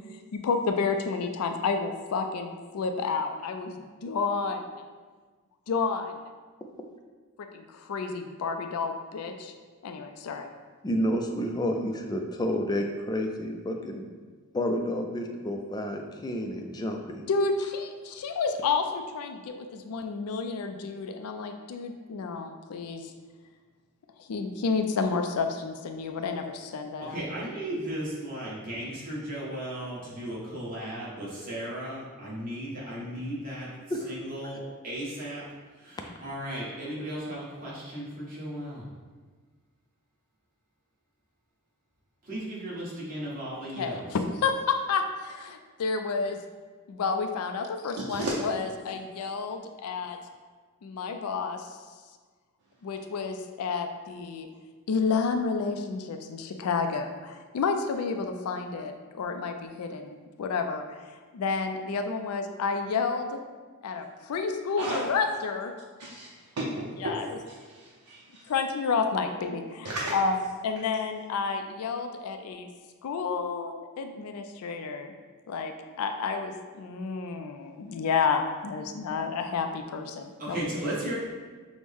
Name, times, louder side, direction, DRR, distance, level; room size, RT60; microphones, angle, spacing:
voice 1, 0.0-4.7 5.7-6.2 7.4-9.5 9.8-10.5 17.3-23.1 24.2-27.2 43.7-46.4 46.9-50.2 50.8-51.8 52.8-54.5 54.9-60.8 61.3-63.4 63.8-65.7 67.0-67.4 68.5-70.4 70.6-72.7 73.0-75.1 75.5-80.6, left 5 dB, 90° left, 5 dB, 0.4 m, -30 dB
voice 2, 10.8-14.1 14.5-17.2 33.9-34.1, equal, 20° left, 4 dB, 0.3 m, -30 dB
voice 3, 27.1-33.7 34.0-35.4 35.8-38.8 42.2-44.1 80.4-81.1, right 1 dB, 40° right, -7 dB, 1.3 m, -35 dB
voice 4, 48.0-48.7 64.8-65.1 66.0-66.3 66.6-67.2 67.6-68.5 69.8-70.2, right 1 dB, 90° right, -5 dB, 0.6 m, -33 dB
6.1 x 2.1 x 3.4 m, 1.4 s
head